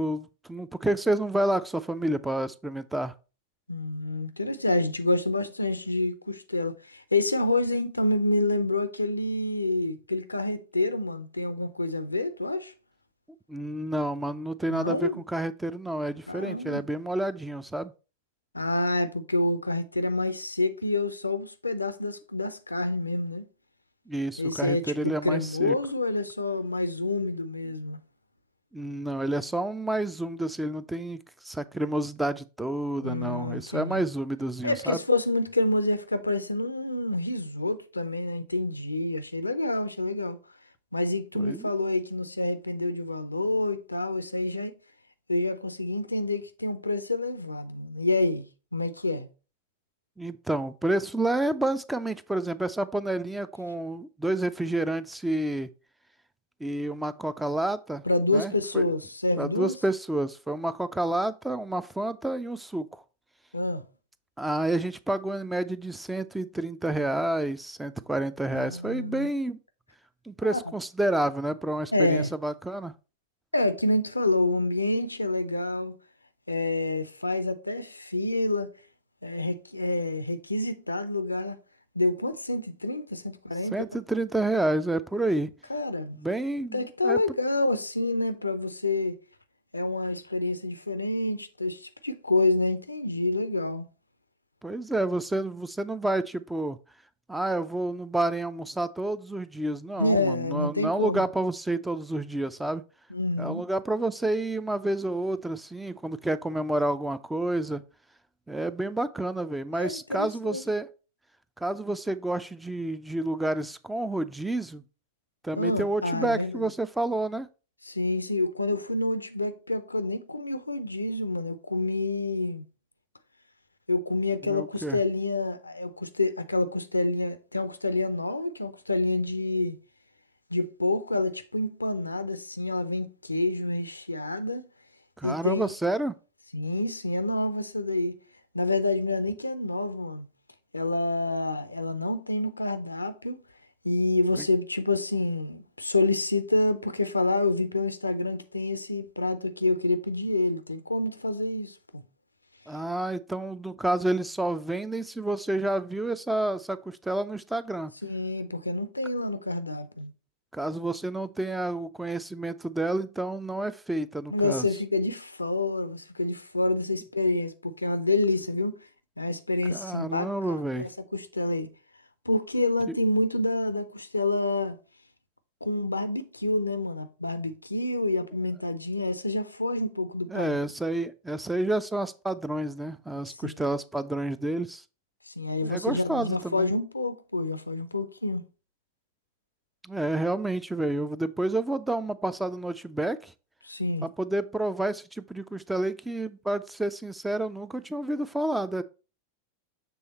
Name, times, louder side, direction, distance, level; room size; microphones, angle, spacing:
voice 1, 0.0-3.1 13.5-17.9 24.1-25.8 28.7-35.0 41.4-41.7 50.2-55.7 56.6-58.0 58.3-58.9 59.4-63.0 64.4-69.6 70.3-72.9 83.7-85.6 86.1-87.2 94.6-96.8 97.3-102.8 103.4-107.8 108.5-110.9 111.6-114.8 115.4-117.5 124.4-125.0 135.2-136.1 144.4-144.5 152.7-157.9 160.5-164.7 169.7-170.9 172.9-173.0 180.3-184.8 185.6-186.7 189.8-193.3 194.0-198.8, right 1 dB, 5° right, 0.4 m, -29 dB
voice 2, 3.7-12.7 14.7-15.2 16.3-16.8 18.5-23.4 24.4-28.0 33.0-34.0 34.6-40.4 40.9-44.7 45.3-48.5 48.7-49.3 58.1-59.7 63.5-63.8 68.5-69.3 70.5-70.6 71.9-72.3 73.5-75.9 76.5-78.7 79.2-81.6 82.0-83.7 85.7-86.2 86.7-89.2 89.7-93.8 100.0-101.3 103.1-103.6 109.7-110.6 115.6-116.7 117.9-122.6 123.9-129.8 130.5-134.7 135.2-135.7 136.5-138.1 138.5-140.3 140.7-143.4 143.8-152.0 158.0-160.1 164.3-168.8 169.2-170.3 170.8-171.7 172.3-174.8 175.6-180.6 183.4-183.6 185.3-188.4 193.6-194.1, left 2 dB, 80° left, 0.5 m, -28 dB
7.0 x 3.3 x 4.1 m
figure-of-eight pair, 90°, 0 cm